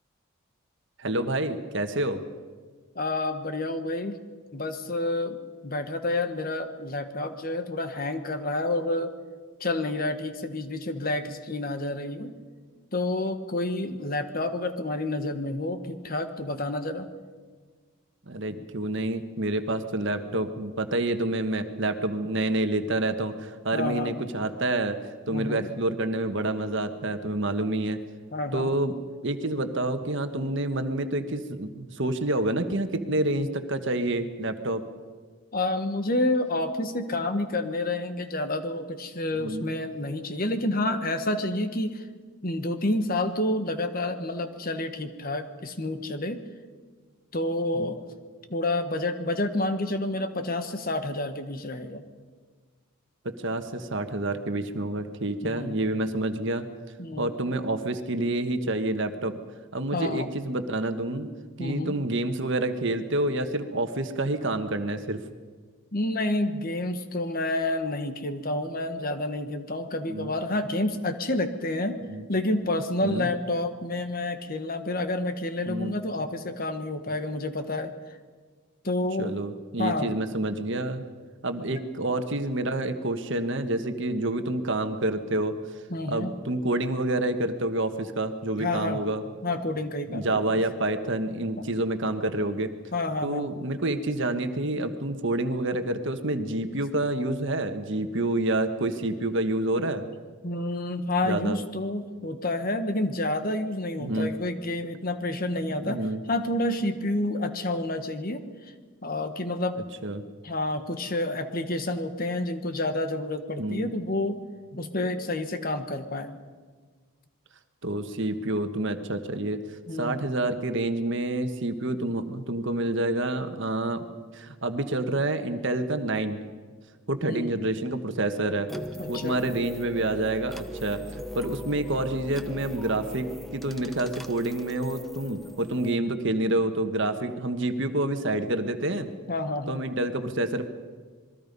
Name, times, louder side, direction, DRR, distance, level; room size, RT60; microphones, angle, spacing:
voice 1, 1.0-2.2 18.3-25.0 25.3-28.0 28.5-28.9 29.2-34.8 39.4-39.7 47.7-47.9 53.2-56.6 57.2-59.4 59.7-61.3 61.6-65.2 70.1-70.3 72.1-72.2 73.0-73.3 75.6-75.9 77.2-77.3 79.2-81.0 81.4-85.5 86.1-89.2 90.1-92.7 93.2-100.0 101.2-101.6 104.0-104.3 105.8-106.2 110.0-110.2 113.6-113.9 117.8-119.6 120.0-124.0 124.3-126.4 127.1-128.7 129.1-131.0 131.3-139.1 139.7-140.6, right 2 dB, 55° right, 8 dB, 1.5 m, -28 dB
voice 2, 2.9-4.2 4.5-5.4 5.6-9.1 9.6-12.3 12.9-17.1 23.7-24.2 25.3-25.7 28.3-28.7 35.5-42.0 42.4-46.4 47.3-48.0 48.5-52.0 55.4-55.8 57.0-57.3 59.9-60.3 61.6-62.0 65.9-72.0 72.3-78.2 78.8-79.3 79.8-80.2 81.7-81.8 85.9-86.3 88.6-89.0 89.4-90.6 92.9-93.5 100.4-106.0 106.3-108.4 109.0-109.9 110.4-114.4 114.7-116.4 119.9-120.2 127.3-127.5 129.0-129.4 139.3-139.8, left 2 dB, 40° left, 8 dB, 1.5 m, -29 dB
sound 1, 128.7-136.0, left 1 dB, ahead, 0.8 m, -40 dB
27.0 x 21.5 x 5.5 m, 1.5 s
head